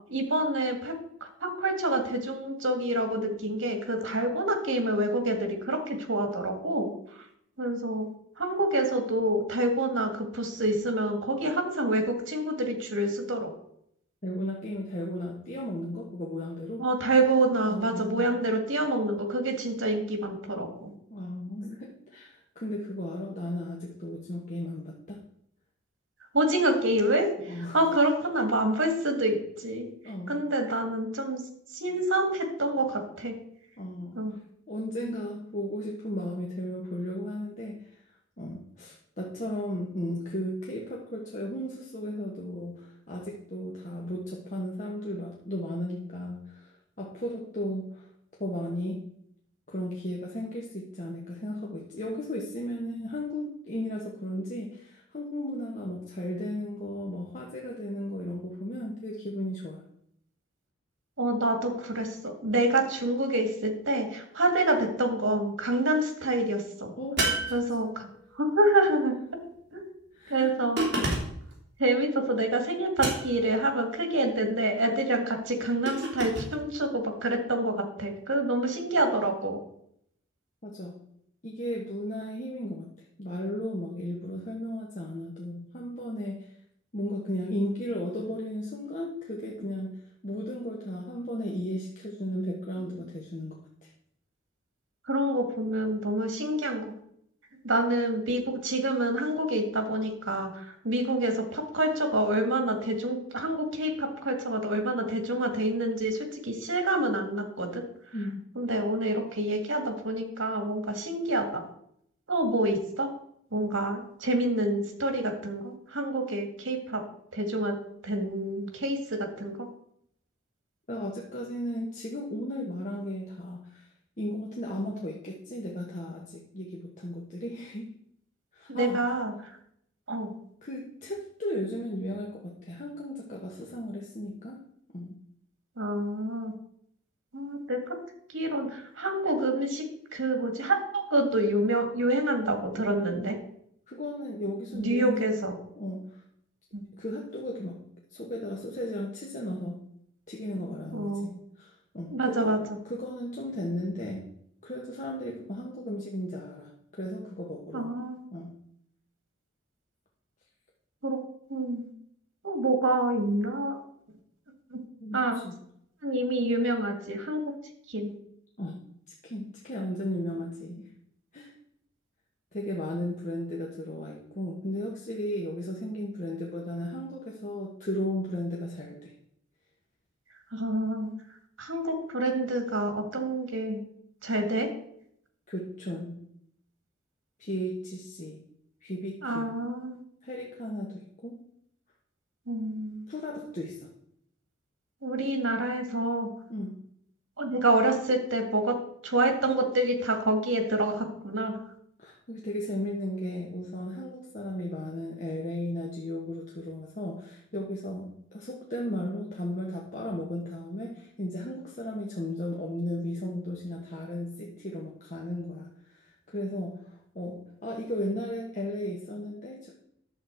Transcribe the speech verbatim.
이번에 팝, 팝컬처가 대중적이라고 느낀 게 그 달고나 게임을 외국 애들이 그렇게 좋아하더라고. 그래서 한국에서도 달고나 그 부스 있으면 거기 항상 외국 친구들이 줄을 서더라고. 달고나 게임, 달고나 띄어먹는 거? 그거 모양대로? 어, 달고나, 맞아. 모양대로 띄어먹는 거. 그게 진짜 인기 많더라고. 아, 근데 그거 알아? 나는 아직도 오징어 게임 안 봤다. 오징어 게임을? 어. 아, 그렇구나. 뭐 안 볼 수도 있지. 어. 근데 나는 좀 신선했던 것 같아. 어. 어. 언젠가 보고 싶은 마음이 들면 보려고 하는데, 어, 나처럼 음, 그 케이팝 컬처의 홍수 속에서도 아직도 다 못 접하는 사람들도 많으니까 앞으로 또 더 많이 그런 기회가 생길 수 있지 않을까 생각하고 있지. 여기서 있으면은 한국인이라서 그런지 한국 문화가 막 잘 되는 거, 막 화제가 되는 거 이런 거 보면 되게 기분이 좋아요. 어, 나도 그랬어. 내가 중국에 있을 때 화제가 됐던 건 강남 스타일이었어. 어? 그래서, 가- 그래서 재밌어서 내가 생일 파티를 하면 크게 했는데 애들이랑 같이 강남 스타일 춤추고 막 그랬던 것 같아. 그래서 너무 신기하더라고. 맞아. 이게 문화의 힘인 것 같아. 말로 막 일부러 설명하지 않아도 한 번에 뭔가 그냥 인기를 얻어버리는 순간 그게 그냥 모든 걸 다 한 번에 이해시켜주는 백그라운드가 돼주는 것 같아. 그런 거 보면 너무 신기한 거. 나는 미국, 지금은 한국에 있다 보니까 미국에서 팝컬처가 얼마나 대중, 한국 케이팝 컬처가 얼마나 대중화돼 있는지 솔직히 실감은 안 났거든? 음. 근데 오늘 이렇게 얘기하다 보니까 뭔가 신기하다. 또 뭐 있어? 뭔가 재밌는 스토리 같은 거? 한국의 케이팝 대중화된 케이스 같은 거? 내가 아직까지는 지금 오늘 말한 게 다인 것 같은데 아마 더 있겠지? 내가 다 아직 얘기 못한 것들이. 아, 내가, 어, 그 책도 요즘엔 유행할 것 같아. 한강 작가가 수상을 했으니까. 응. 아, 음, 내가 듣기론 한국 음식 그 뭐지 핫도그도 유명 유행한다고 들었는데 그거는 여기서 유행, 뉴욕에서 어, 그 핫도그 이렇게 막 속에다가 소세지랑 치즈 넣어서 튀기는 거 말하는 거지. 어 어, 맞아 그거, 맞아 그거는 좀 됐는데, 그래도 사람들이 그거 한국 음식인지 알아. 그래서 그거 먹으러. 아 어. 그렇군. 어, 뭐가 있나? 아 뭐지? 이미 유명하지 한국 치킨. 어, 치킨, 치킨 완전 유명하지. 되게 많은 브랜드가 들어와 있고, 근데 확실히 여기서 생긴 브랜드보다는 한국에서 들어온 브랜드가 잘 돼. 아 한국 브랜드가 어떤 게 잘 돼? 교촌, 비에이치씨, 비비큐, 아 페리카나도 있고, 음, 프라닭도 있어. 우리나라에서 응. 어, 내가 어렸을 때 먹었, 좋아했던 것들이 다 거기에 들어갔구나. 여기 되게 재밌는 게 우선 한국 사람이 많은 엘에이나 뉴욕으로 들어와서 여기서 속된 말로 단물 다 빨아먹은 다음에 이제 한국 사람이 점점 없는 위성도시나 다른 시티로 막 가는 거야. 그래서 어, 아 이거 옛날에 엘에이에 있었는데 저-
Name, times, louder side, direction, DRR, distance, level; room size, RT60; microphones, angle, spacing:
voice 1, 0.1-0.9 1.4-6.9 7.6-8.1 8.4-13.5 16.8-20.9 26.3-27.3 27.7-29.9 30.3-31.4 31.7-33.3 34.2-34.3 35.0-35.2 61.2-66.9 67.5-68.1 68.3-69.1 69.7-69.8 70.3-70.8 71.8-79.6 95.1-96.9 97.6-107.8 108.6-111.6 112.3-113.1 113.5-117.0 117.3-117.8 118.0-119.6 128.7-129.3 130.1-130.3 135.8-136.5 137.3-138.0 138.3-139.8 140.1-143.4 144.7-145.6 146.7-146.8 150.9-151.4 152.1-152.6 157.7-158.3 161.0-161.2 161.5-161.9 162.4-163.8 164.7-164.8 165.1-165.4 166.0-167.4 167.9-168.1 180.5-181.1 181.6-183.8 184.2-184.7 189.2-190.0 192.5-193.1 195.0-196.3 197.4-198.8 199.0-201.6, right 1 dB, 80° right, 5 dB, 2.1 m, -27 dB
voice 2, 14.2-16.9 17.6-18.3 21.1-25.2 27.5-27.8 30.0-30.4 33.8-34.4 34.7-38.0 38.4-48.1 48.4-49.0 49.7-59.8 67.0-67.5 70.1-70.6 80.6-80.9 81.4-82.9 83.2-86.4 86.9-93.9 108.1-108.4 120.9-123.9 124.2-127.9 128.5-129.0 130.6-134.7 134.9-135.2 143.9-145.3 145.8-146.2 147.0-147.8 148.1-149.8 150.3-154.3 154.6-157.9 158.3-158.6 165.0-165.6 168.6-168.8 169.2-170.9 171.3-171.5 172.5-179.1 185.5-186.2 187.4-188.4 188.8-189.5 190.2-191.5 193.1-193.9 196.5-196.8 202.0-215.7 215.9-219.7, left 1 dB, 40° left, -2 dB, 1.4 m, -35 dB
sound 1, 67.2-68.3 70.8-71.5 73.0-73.6 75.9-76.5, right 2 dB, 55° right, 3.0 m, -30 dB
11.0 x 7.5 x 4.6 m, 0.69 s
head